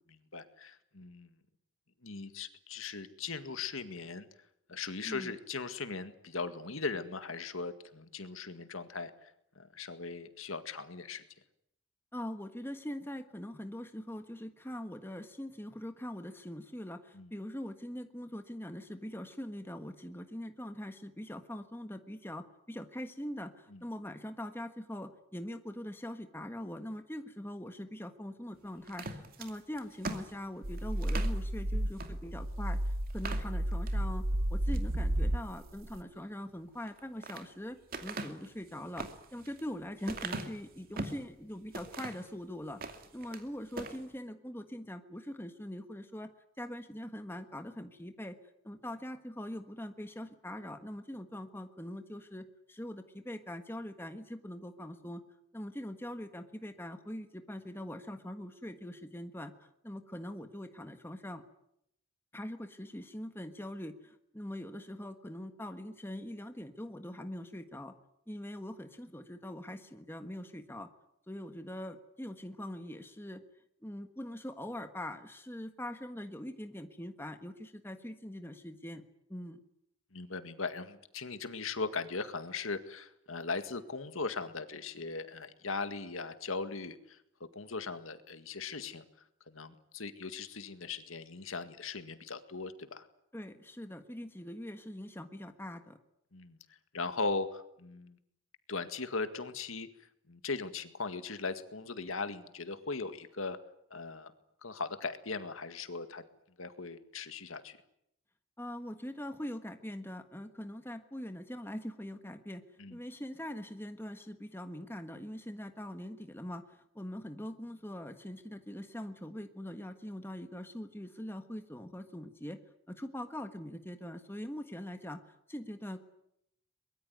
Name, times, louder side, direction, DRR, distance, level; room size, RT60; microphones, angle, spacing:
voice 1, 0.3-1.3 2.0-4.3 4.7-11.2 17.1-17.3 23.7-23.8 80.1-89.0 89.5-93.1 96.3-96.6 96.9-98.2 98.7-99.9 100.3-103.6 103.9-104.3 104.6-106.2 106.6-107.8 112.8-113.0, left 4 dB, 80° left, 10 dB, 1.9 m, -39 dB
voice 2, 5.0-5.3 12.1-34.2 34.5-46.3 46.6-48.4 48.6-55.2 55.5-61.4 62.3-67.9 68.3-70.9 71.3-73.4 73.8-79.0 79.3-79.6 93.3-96.0 108.6-112.6 112.9-122.6 122.9-125.2 125.5-126.0, left 1 dB, 10° left, 7 dB, 1.4 m, -42 dB
sound 1, 28.9-31.4 31.9-32.1 32.5-32.6 33.1-34.0 34.5-34.9 36.7-37.5 37.9-41.3 41.7-42.3 42.7-43.4 43.7-44.0, right 2 dB, 45° right, 2.5 m, -41 dB
sound 2, 30.6-36.0, right 1 dB, 75° right, 1.3 m, -32 dB
23.5 x 21.5 x 9.5 m, 0.77 s
head